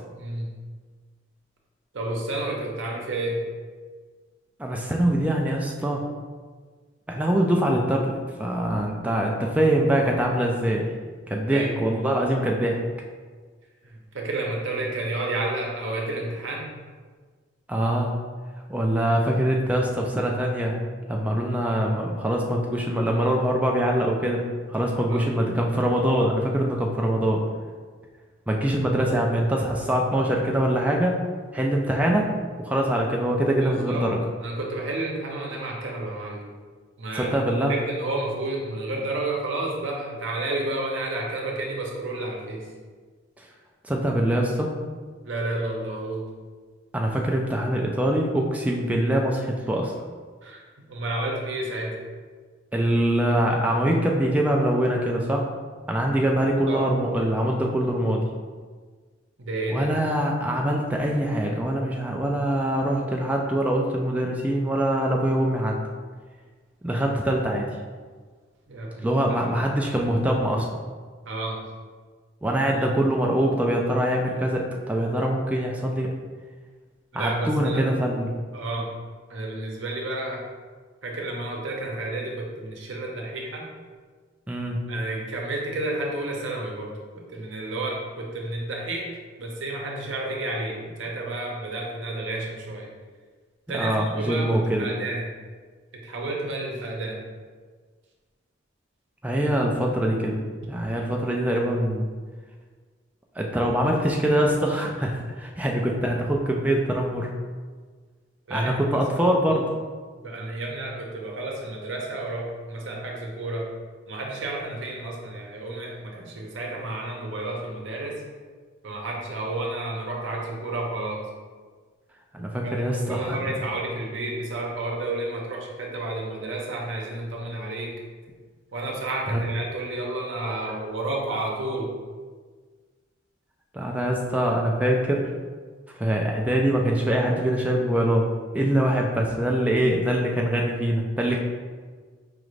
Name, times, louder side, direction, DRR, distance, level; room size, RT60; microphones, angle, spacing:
voice 1, 0.1-0.6 1.9-3.4 11.5-11.8 13.8-16.7 25.1-25.2 33.6-34.1 34.4-36.4 37.0-37.3 37.7-42.7 45.2-46.3 50.4-50.6 50.9-52.0 56.7-56.8 59.4-59.9 68.7-69.7 71.3-71.6 72.7-72.9 77.1-77.9 78.5-78.9 79.3-80.4 81.0-83.7 84.9-89.1 89.4-92.9 93.7-95.3 95.9-97.2 108.5-108.7 109.5-109.6 110.2-113.7 114.1-118.2 118.8-121.2 122.4-127.9 128.7-131.9, right 2 dB, 70° right, -1 dB, 0.8 m, -31 dB
voice 2, 4.6-6.0 7.1-10.9 11.3-12.8 17.7-18.2 18.7-20.8 21.1-24.4 24.7-27.4 28.5-31.2 31.5-32.3 32.6-34.2 37.1-37.7 43.8-44.7 46.9-49.9 52.7-55.5 55.9-58.2 59.7-65.8 66.8-67.6 69.0-70.7 72.4-76.1 77.1-78.3 84.5-84.8 93.7-94.9 99.2-100.4 100.7-102.1 103.4-107.3 108.5-109.6 122.3-123.6 129.3-129.4 133.7-135.2 136.0-138.3 138.5-141.4, right 1 dB, 10° right, -1 dB, 0.3 m, -23 dB
4.9 x 2.5 x 3.1 m, 1.5 s
head